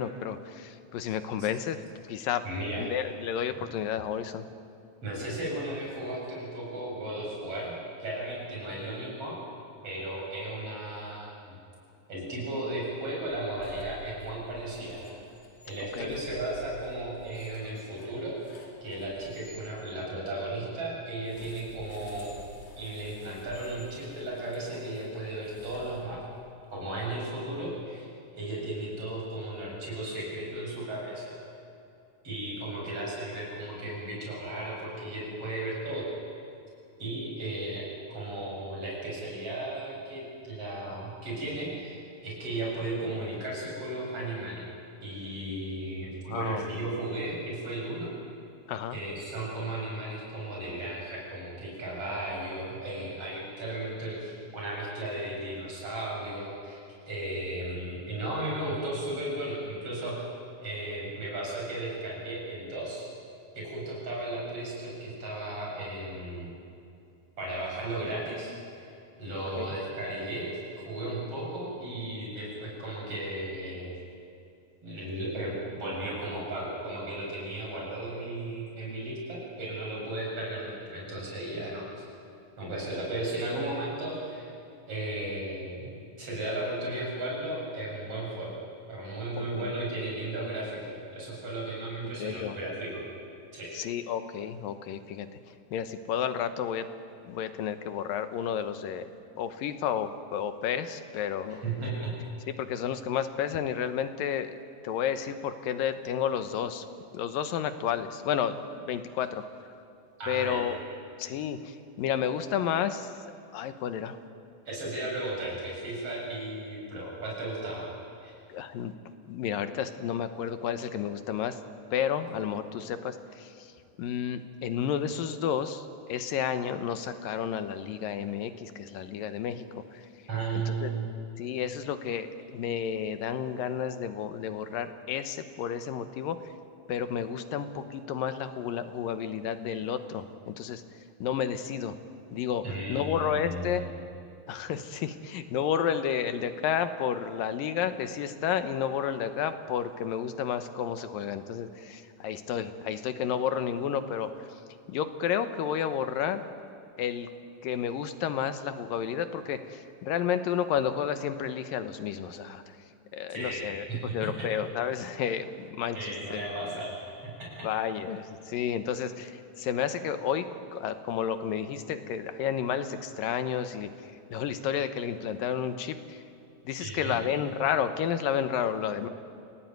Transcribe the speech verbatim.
No, pero, pues, si me convences, quizá ver le doy oportunidad a Horizon. No sé si alguna vez jugaste un poco God of War. Claramente no es lo mismo, pero es una... El tipo de juego, la modalidad es muy parecida. En la historia Okey. se basa como eh, en el futuro, que la chica que es una- la protagonista, ella tiene como... y le implantaron un chip en la cabeza que ella puede ver todos los mapas. Como es en el futuro, ella tiene todos como un archivo secreto en su cabeza. Y como que la hacen ver como que es un bicho raro porque ella puede ver todo. Y eh, como la especialidad que, la, que tiene es que ella puede comunicarse con los animales. Y bueno, el Guau. que yo jugué, que fue el uno, Ajá. eh, son como animales como de granja, como que hay caballos, eh, hay claramente una mezcla de dinosaurios. Eh, y no, a mí me gustó súper bueno. Incluso eh, me pasó que descargué el dos, que justo estaba en la Play Store, que estaba en para bajarlo gratis, lo Okey. descargué, jugué un poco y después como que l- eh, volvió como pago, como que lo tenía guardado en mi, en mi lista, pero no lo pude descargar después, entonces ahí ya no, no puede ser. Pero si en algún momento eh, se te da la oportunidad de jugarlo, es un buen juego, es muy muy bueno y tiene lindos gráficos. Eso fue lo que más me ¿En impresionó, los serio? gráficos. Sí. Sí, okey, okey, fíjate. Mira, si puedo al rato voy a voy a tener que borrar uno de los de o FIFA o o P E S, pero sí, porque son los que más pesan y realmente te voy a decir por qué le tengo los dos. Los dos son actuales, bueno, veinticuatro, Ah, ya. pero sí, mira, me gusta más, ay, ¿cuál era? Eso te iba a preguntar, entre FIFA y Pro, ¿cuál te gusta más? Ah, mira, ahorita no me acuerdo cuál es el que me gusta más, pero a lo mejor tú sepas. Mm, en uno de esos dos, ese año nos sacaron a la Liga M X, que es la Liga de México. Entonces, Ah, sí, eso es lo que me dan ganas de, bo- de borrar ese por ese motivo, pero me gusta un poquito más la jugla- jugabilidad del otro. Entonces, no me decido. Digo, no borro este, mm, sí, no borro el de, el de acá por la liga, que sí está, y no borro el de acá porque me gusta más cómo se juega. Entonces, ahí estoy, ahí estoy que no borro ninguno, pero yo creo que voy a borrar el que me gusta más la jugabilidad, porque realmente uno cuando juega siempre elige a los mismos, a, eh, no sé, sí. equipos europeos, ¿sabes? Eh, Sí, Manchester, suele pasar. Bayern, sí, entonces se me hace que hoy, ah, como lo que me dijiste, que hay animales extraños y luego la historia de que le implantaron un chip, dices que la Ujú. ven raro. ¿Quiénes la ven raro? ¿Lo de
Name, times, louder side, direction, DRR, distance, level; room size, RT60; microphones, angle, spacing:
voice 1, 0.0-1.8 2.1-2.4 2.8-4.4 15.9-16.2 46.3-46.7 48.7-49.0 69.6-69.7 89.5-89.7 92.2-92.6 93.7-95.3 95.7-96.9 97.2-99.1 99.4-101.6 102.5-104.6 104.8-106.9 107.1-109.5 110.3-110.8 111.2-113.1 113.5-114.2 118.5-118.9 119.2-121.6 121.9-123.7 124.0-130.1 130.5-130.9 131.4-136.5 136.9-140.8 141.2-142.0 142.3-142.6 142.9-143.8 144.5-154.6 154.9-156.4 157.0-157.3 157.6-162.8 163.1-166.4 167.6-176.2 176.7-179.1, left 9 dB, 80° left, 10 dB, 2.8 m, -31 dB
voice 2, 1.1-1.5 2.4-2.9 3.6-3.7 5.0-7.7 8.0-9.3 9.8-11.5 12.1-15.0 15.6-18.4 18.8-22.4 22.8-26.2 26.7-28.1 28.3-31.3 32.2-36.1 37.0-44.7 45.0-48.1 48.9-60.3 60.6-63.1 63.5-66.5 67.4-68.5 68.8-73.9 74.8-82.0 82.6-84.5 84.9-88.5 88.9-93.0 93.5-93.8 101.5-102.1 110.2-110.6 114.7-117.9 118.2-118.3 130.3-131.1 142.6-143.9 163.3-164.5 165.9-167.7 176.8-177.2, right 1 dB, 40° right, -4 dB, 8.4 m, -35 dB
sound 1, 13.3-19.7 21.2-26.5, left 2 dB, 65° left, 4.9 m, -50 dB
27.5 x 18.0 x 9.4 m, 2.6 s
omnidirectional pair, 4.0 m